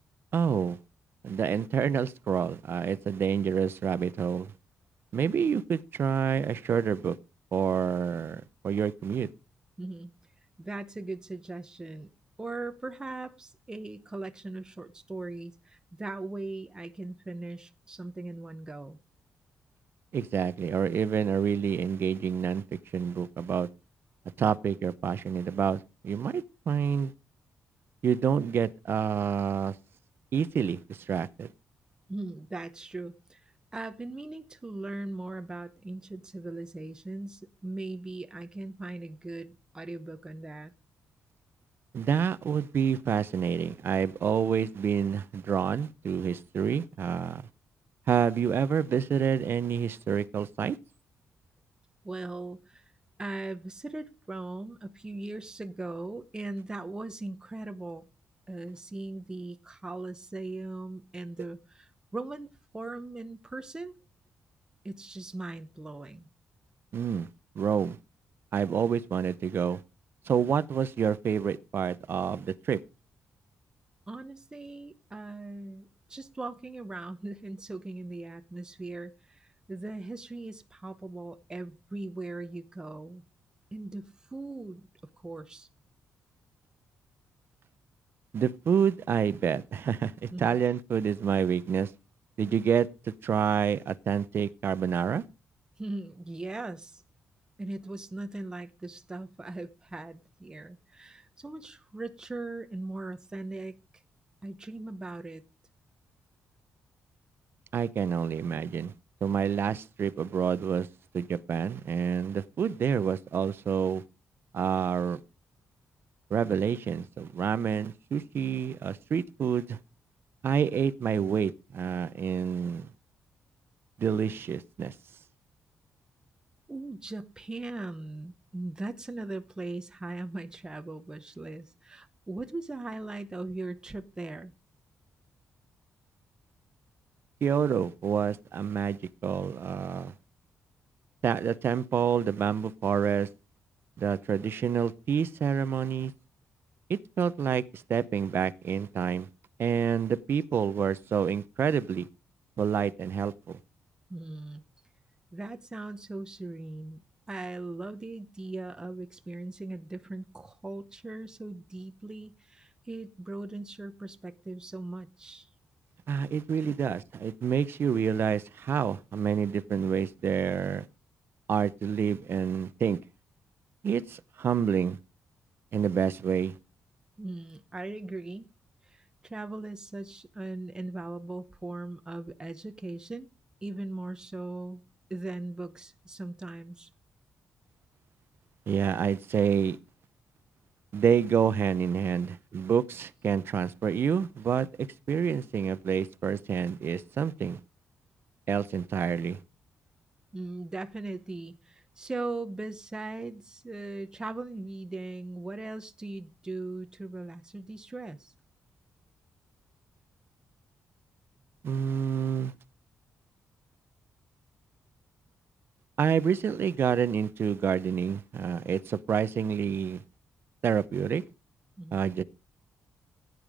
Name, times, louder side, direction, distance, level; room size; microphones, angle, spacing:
voice 1, 0.3-0.8 1.2-4.5 5.1-7.2 7.5-9.3 20.1-23.7 24.4-27.1 28.0-29.8 30.3-31.5 41.9-47.4 48.1-50.8 66.9-67.3 67.6-68.0 68.5-69.8 70.3-72.8 88.3-91.9 92.4-95.2 107.7-108.9 109.2-110.9 111.1-114.0 114.5-115.2 116.3-119.8 120.4-122.9 124.0-124.9 137.4-140.1 141.2-143.3 144.0-146.1 146.9-149.3 149.6-152.1 152.6-153.6 166.1-170.8 171.5-173.0 173.8-175.0 175.7-176.5 188.7-189.8 190.9-197.6 198.5-199.4 211.6-212.5 216.0-220.0 220.6-221.2 221.9-222.2, right 7 dB, 45° right, 0.7 m, -28 dB
voice 2, 9.8-10.1 10.6-12.1 12.4-19.0 32.1-33.4 33.7-40.7 52.0-52.9 53.2-58.1 58.5-63.9 64.8-66.3 74.1-83.2 83.7-84.9 85.2-85.7 90.3-90.6 95.8-97.0 97.6-103.7 104.4-105.4 126.7-134.5 154.1-154.6 155.3-157.0 157.3-165.5 166.6-166.8 177.2-178.5 178.8-183.3 183.6-184.8 185.1-186.9 200.3-208.3 221.8-222.0, right 2 dB, 15° right, 0.9 m, -39 dB
15.5 x 9.3 x 4.9 m
cardioid pair, 150°, 5 cm